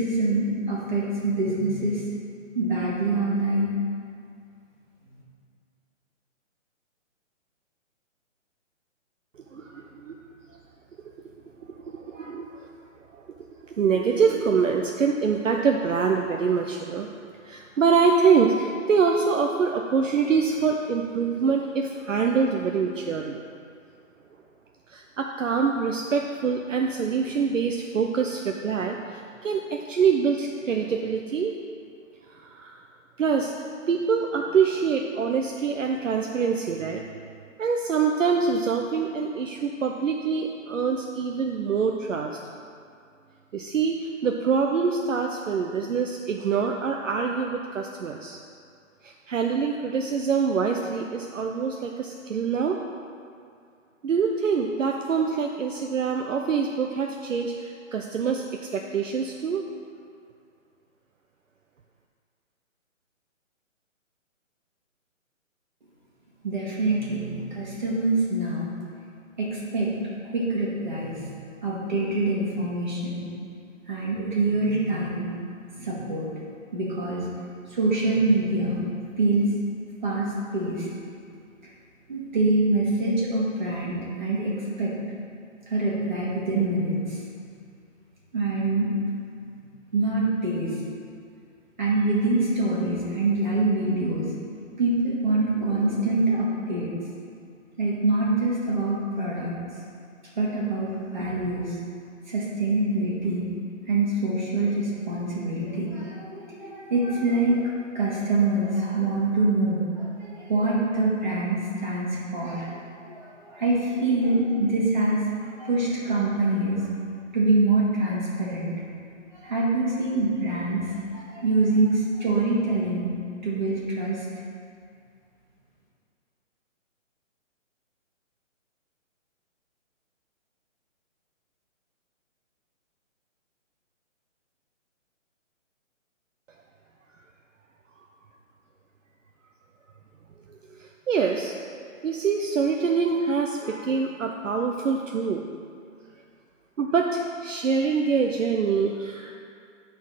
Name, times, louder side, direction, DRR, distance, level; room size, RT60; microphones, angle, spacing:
voice 1, 0.0-2.0 2.5-3.7 66.4-68.7 69.4-69.9 70.3-71.3 71.6-73.3 73.9-75.3 75.7-76.3 76.7-77.3 77.7-78.8 79.2-79.5 80.0-80.9 82.1-84.9 85.7-87.2 88.3-88.9 89.9-90.8 91.8-94.3 94.8-96.9 97.8-99.5 100.4-101.8 102.3-103.5 103.9-107.7 107.9-116.9 117.3-118.7 119.3-123.1 123.4-124.2, right 2 dB, 35° right, -6 dB, 1.9 m, -25 dB
voice 2, 9.5-10.1 11.9-12.5 13.8-17.1 17.5-23.4 24.9-31.5 32.3-32.8 33.2-33.5 33.9-37.0 37.6-42.4 43.5-48.4 49.0-52.8 54.0-58.4 58.7-59.6 140.8-141.5 142.0-145.4 146.8-149.3, right 5 dB, 70° right, 2 dB, 0.7 m, -25 dB
9.6 x 4.3 x 5.6 m, 2.3 s
hypercardioid pair, 180°, 40 cm